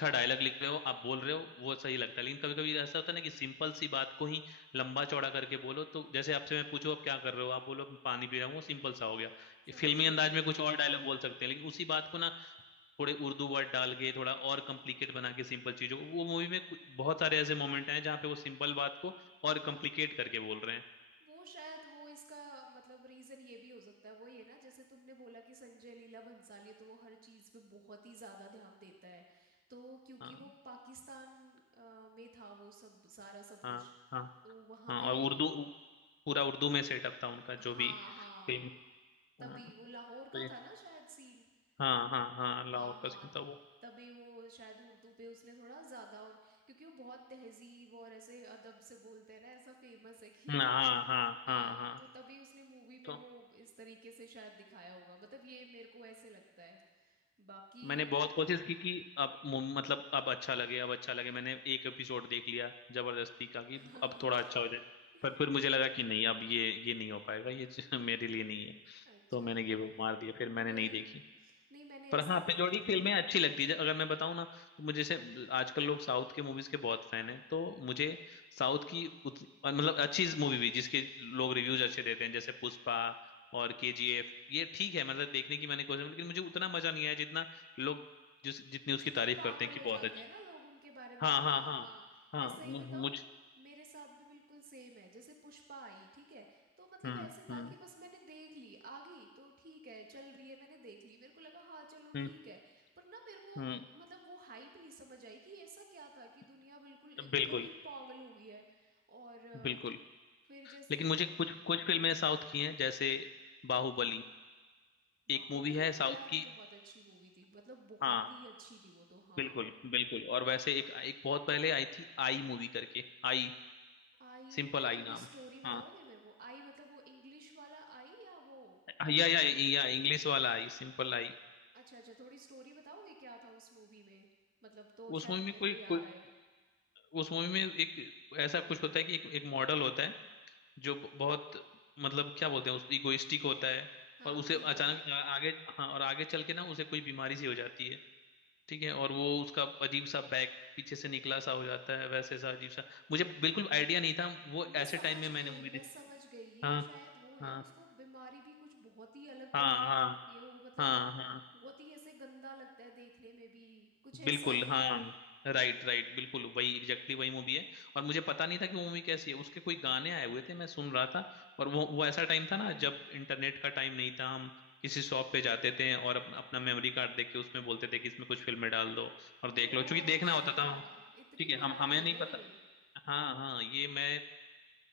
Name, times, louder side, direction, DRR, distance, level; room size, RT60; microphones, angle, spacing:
voice 1, 0.0-12.5 13.0-16.6 16.9-19.1 19.4-20.8 30.2-30.3 33.6-33.8 34.1-34.3 34.9-35.7 36.3-37.9 38.5-38.7 39.4-39.6 40.3-40.5 41.8-42.9 43.3-43.5 50.5-52.0 53.0-53.2 57.8-64.8 65.2-69.0 69.3-71.0 72.1-83.1 83.5-84.2 84.5-87.5 87.8-88.0 88.4-90.0 91.2-91.9 92.3-93.2 97.0-97.7 102.1-102.3 103.6-103.8 107.2-107.7 109.6-110.0 110.7-113.3 113.6-114.2 115.3-116.4 118.0-118.3 119.4-123.5 124.5-125.3 125.6-125.8 129.0-131.3 135.1-136.0 137.1-140.1 140.8-141.6 142.0-143.9 144.2-148.0 148.7-150.5 150.8-155.7 156.6-156.8 157.4-157.6 159.5-160.2 160.8-161.4 164.2-165.1 165.4-174.5 174.8-180.8 181.5-182.1 183.1-184.2, left 7 dB, 60° left, 13 dB, 0.4 m, -35 dB
voice 2, 9.7-10.4 21.2-33.9 34.4-35.3 37.6-38.6 39.4-41.5 42.7-43.3 43.8-50.6 51.5-58.1 63.7-64.6 65.1-65.2 69.0-69.6 70.4-71.1 71.4-72.4 88.9-92.0 92.4-93.2 93.6-103.6 103.9-109.8 110.5-111.2 115.3-119.6 124.2-129.2 131.7-134.3 134.6-136.2 144.2-144.9 154.6-159.9 160.3-161.0 161.5-164.6 179.5-182.6, right 2 dB, 50° right, 3 dB, 1.0 m, -53 dB
12.5 x 4.7 x 6.5 m, 1.3 s
head